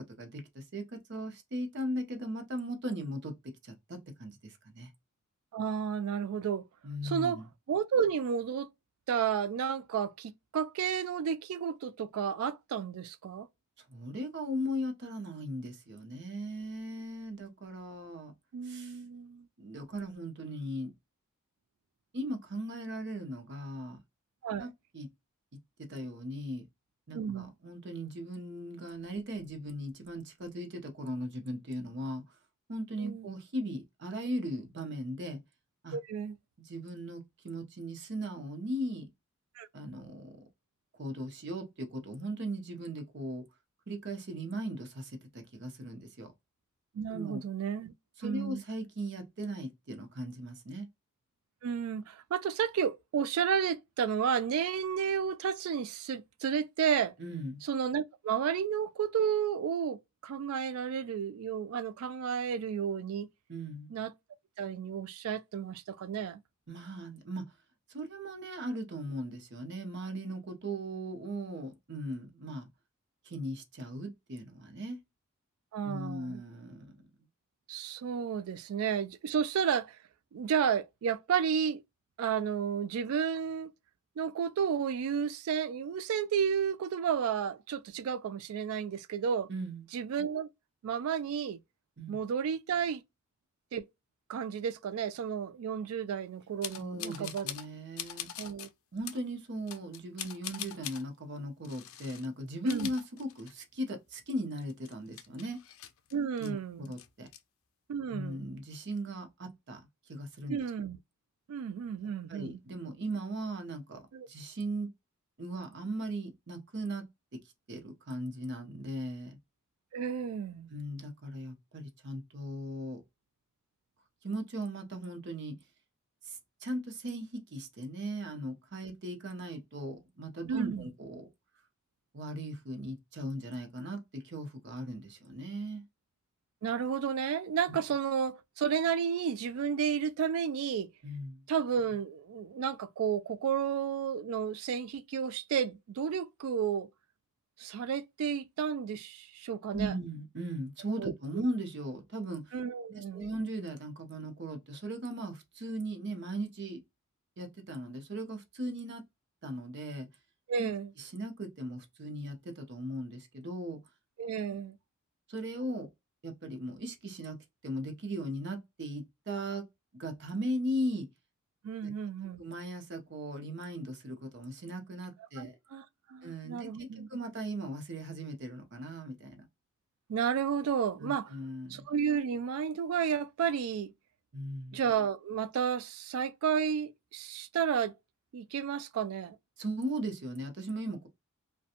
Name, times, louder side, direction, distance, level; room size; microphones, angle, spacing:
voice 1, 0.2-0.8 1.1-4.9 6.8-7.5 13.8-18.3 18.6-19.0 19.6-20.9 22.1-24.0 24.6-25.1 25.9-26.6 27.1-32.4 32.7-35.4 35.8-36.0 36.6-39.1 39.7-40.4 40.9-43.4 43.9-46.3 47.1-47.4 48.2-50.9 57.2-57.6 63.5-63.9 66.7-67.4 67.9-72.7 73.2-75.0 75.8-77.0 89.5-89.9 92.0-92.1 96.8-98.3 98.9-105.6 106.4-107.3 108.1-109.8 110.1-110.6 112.3-114.9 115.4-117.0 117.7-119.4 120.7-123.0 124.2-125.5 126.2-131.3 132.1-135.8 141.0-141.4 149.7-152.5 152.9-156.8 157.4-159.0 159.4-160.1 160.6-160.7 161.0-163.8 165.3-165.9 166.2-167.4 167.6-169.6 170.0-171.1 171.8-171.9 172.4-175.6 176.2-179.5 181.0-181.8 184.3-184.8 189.6-191.1, right 1 dB, 55° right, 0.7 m, -38 dB
voice 2, 5.5-6.6 7.0-7.4 7.7-8.7 9.1-13.5 18.5-19.5 24.4-24.7 27.1-27.5 33.0-33.3 35.9-36.4 39.6-39.7 46.9-47.9 48.2-48.6 51.6-57.1 57.7-63.3 63.9-64.1 64.6-66.4 75.7-76.4 77.7-80.0 80.3-81.8 82.2-83.7 84.2-89.5 89.9-90.5 90.8-91.6 92.1-93.0 93.7-93.8 94.3-97.5 98.4-98.7 102.6-102.9 106.1-106.9 107.9-108.5 110.5-111.0 111.5-112.6 114.1-114.3 119.9-120.7 130.5-130.9 136.6-140.9 141.5-146.9 147.6-149.9 151.0-151.4 152.5-153.3 160.5-160.9 164.2-164.8 171.6-172.4 175.4-177.1 180.1-181.3 181.7-183.9 184.7-187.9 188.3-189.4, right 7 dB, 80° right, 0.3 m, -32 dB
sound 1, 96.6-97.7 98.0-98.7 99.0-99.2 99.7-101.0 101.6-102.3 102.6-103.8 104.1-104.2 104.6-106.5 106.8-107.4, left 10 dB, 70° left, 0.4 m, -43 dB
2.4 x 2.2 x 2.7 m
head